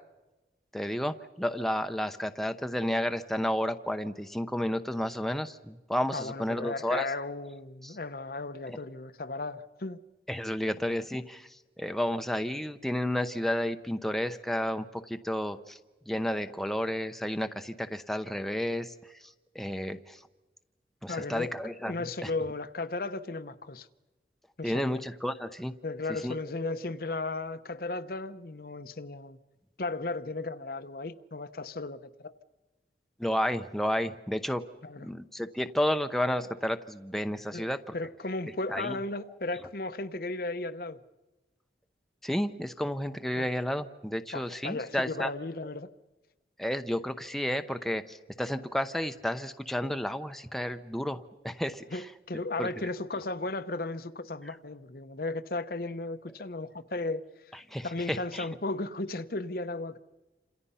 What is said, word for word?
Te digo, lo- la- las cataratas del Niágara están ahora cuarenta y cinco minutos más o menos. Vamos Ah, a bueno, suponer entonces dos es, es horas. un, es, una- es obligatorio esa parada. Es obligatorio, sí. Eh, vamos ahí, tienen una ciudad ahí pintoresca, un poquito llena de colores. Hay una casita que está al revés. eh, o sea, Ah, que está no, de cabeza. no es solo las cataratas, tienen más cosas. No Tienen muchas solo, cosas, sí. eh, Sí, claro, sí. solo enseñan siempre las cataratas y no enseñan. Claro, claro, tiene que haber algo ahí, no va a estar solo la catarata. Lo hay, lo hay. De hecho, Claro. mm, se tie- todos los que van a las cataratas ven esa Pero, ciudad pero porque es como un pueblo, está ahí. pero es como gente que vive ahí al lado. Sí, es como gente que vive ahí al lado. De hecho, Buah, sí, vaya está, sitio para está, vivir, la verdad. es, yo creo que sí, ¿eh? Porque estás en tu casa y estás escuchando el agua así caer duro. Sí, Que, lo- a ver, porque tiene sus cosas buenas, pero también sus cosas malas, ¿eh? Porque como tengas que estar cayendo escuchando, a lo mejor te- también cansa un poco escuchar todo el día el agua.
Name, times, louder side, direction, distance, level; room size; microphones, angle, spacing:
voice 1, 0.7-7.1 7.8-8.0 10.3-15.8 16.1-20.2 21.0-22.0 22.2-22.3 24.6-25.7 26.1-26.9 33.2-34.6 35.0-37.9 38.7-39.0 42.2-45.3 46.6-52.0 52.6-52.7 57.7-58.5, equal, ahead, 0.8 m, -32 dB
voice 2, 6.1-10.0 21.1-21.6 21.9-23.9 24.6-25.0 25.8-29.4 29.8-32.3 34.8-35.1 37.5-37.7 37.9-41.0 43.4-43.5 44.3-45.9 51.9-57.2 57.8-60.0, left 2 dB, 55° left, 0.9 m, -35 dB
29.0 x 27.0 x 5.7 m
head